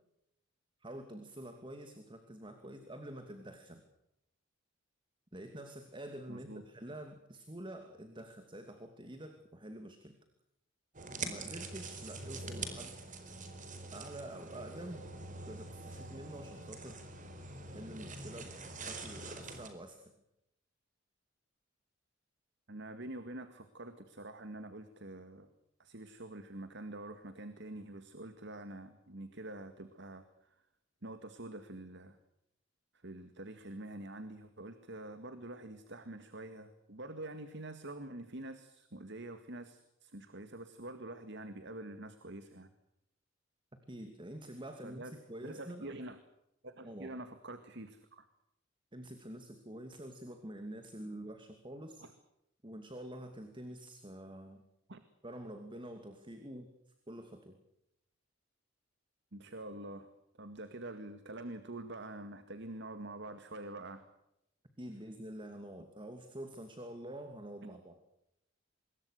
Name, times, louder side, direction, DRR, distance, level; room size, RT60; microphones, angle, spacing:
voice 1, 0.8-3.8 5.3-10.2 11.2-13.0 13.9-15.1 15.5-17.0 17.6-20.1 43.9-45.9 46.8-47.2 48.9-52.0 52.6-54.6 55.2-56.7 57.1-57.6 64.8-68.0, right 1 dB, 25° right, 7 dB, 2.6 m, -47 dB
voice 2, 6.3-6.6 22.7-25.5 25.8-30.6 31.0-32.2 33.0-42.7 44.8-45.1 45.4-46.2 46.6-48.3 52.0-52.1 54.9-55.0 59.3-60.1 60.4-64.1, right 2 dB, 65° right, 10 dB, 2.1 m, -46 dB
sound 1, 10.9-19.7, right 3 dB, 40° right, 4.6 m, -44 dB
26.5 x 22.0 x 6.6 m, 0.82 s
head